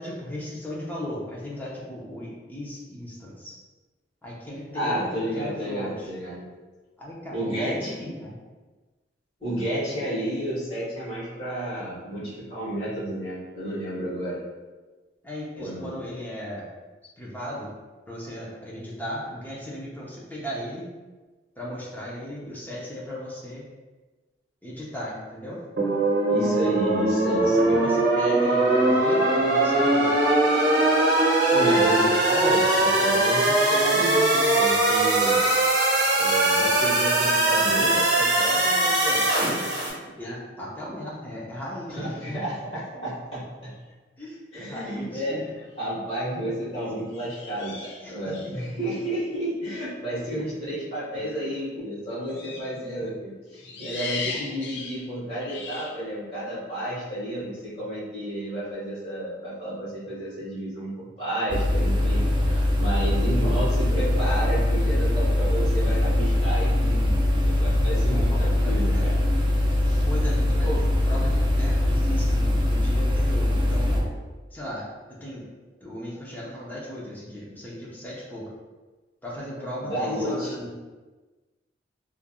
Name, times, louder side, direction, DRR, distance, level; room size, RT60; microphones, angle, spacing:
voice 1, 0.0-3.5 4.2-6.1 7.0-8.4 15.2-16.6 17.2-17.7 18.1-20.9 21.6-23.6 24.6-25.6 27.4-30.1 40.0-42.6 44.2-45.4 46.9-47.0 48.0-48.5 51.1-51.3 52.3-52.4 54.2-54.5 68.1-69.2 70.0-74.1 74.5-74.8 75.2-75.4 75.8-78.4 79.2-80.7, left 1 dB, 10° left, -6 dB, 0.6 m, -37 dB
voice 2, 4.7-6.4 7.3-7.9 9.4-14.4 15.6-15.9 26.3-27.8 31.5-35.4 36.2-39.2 41.9-43.7 44.5-45.4 45.8-69.2 69.8-70.0 70.6-70.8 79.9-80.5, right 1 dB, 35° left, -11 dB, 1.4 m, -31 dB
sound 1, 25.8-39.9, right 2 dB, 70° right, 0.7 m, -21 dB
Fox Mating Call, 45.7-45.9 47.1-48.6 52.3-52.8 53.6-56.0, left 4 dB, 75° left, 0.4 m, -37 dB
sound 2, 61.5-74.0, left 1 dB, 25° right, 0.3 m, -22 dB
3.2 x 2.5 x 2.3 m, 1.3 s
head